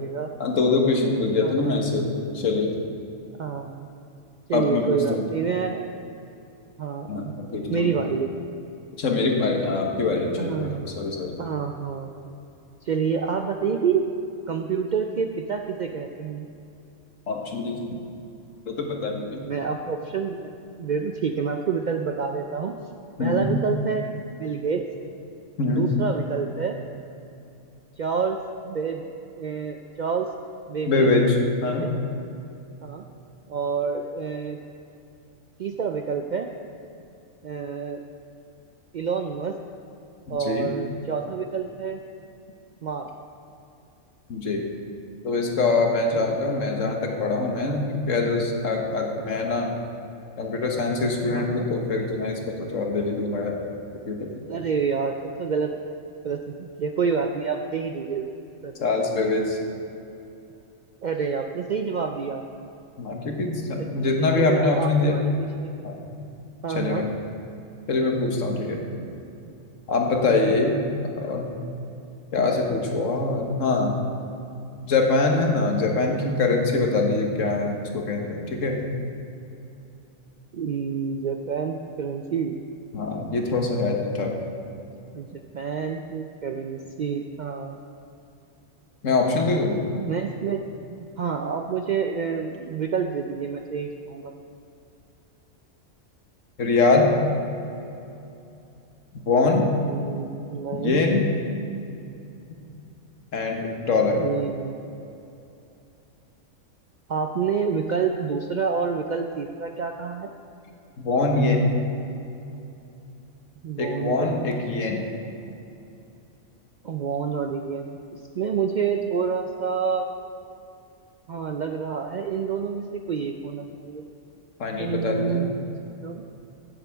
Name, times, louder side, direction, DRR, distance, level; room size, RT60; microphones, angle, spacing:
voice 1, 0.4-2.7 4.5-5.2 7.1-7.9 9.0-11.4 17.3-18.0 18.7-19.4 23.2-23.5 25.6-25.9 30.9-31.9 40.3-40.7 44.3-44.6 45.2-49.8 50.4-53.6 54.1-54.3 58.8-59.6 63.0-65.2 65.8-66.0 66.7-67.1 67.9-68.9 69.9-70.7 71.2-71.5 72.3-74.0 74.8-78.8 82.9-84.4 89.0-89.8 96.6-97.1 99.2-99.6 100.7-101.3 103.3-104.2 111.0-111.7 113.8-115.0 124.6-125.5, left 3 dB, 90° left, 1 dB, 1.6 m, -23 dB
voice 2, 1.4-1.9 3.4-3.9 4.5-5.9 6.8-7.4 7.7-8.3 10.4-10.9 11.4-12.1 12.8-14.0 14.5-16.5 19.4-20.5 20.8-22.8 23.2-24.1 24.4-24.8 25.7-26.8 28.0-28.4 28.6-29.1 29.4-30.3 30.7-31.1 31.6-31.9 32.8-33.0 33.5-34.6 35.6-36.5 37.4-38.0 38.9-39.5 40.3-42.0 42.8-43.1 46.1-46.6 51.3-51.7 54.5-55.7 56.2-58.3 58.6-58.7 61.0-62.5 63.8-63.9 64.3-65.9 66.6-67.0 69.0-69.1 70.3-70.4 76.1-76.2 80.5-82.6 85.1-87.8 90.0-90.6 90.9-94.3 99.9-101.0 104.2-104.8 107.1-110.3 113.6-114.4 116.8-120.1 121.3-124.0 124.7-126.2, right 6 dB, 65° right, 4 dB, 0.4 m, -28 dB
16.0 x 7.4 x 3.5 m, 2.7 s
omnidirectional pair, 1.3 m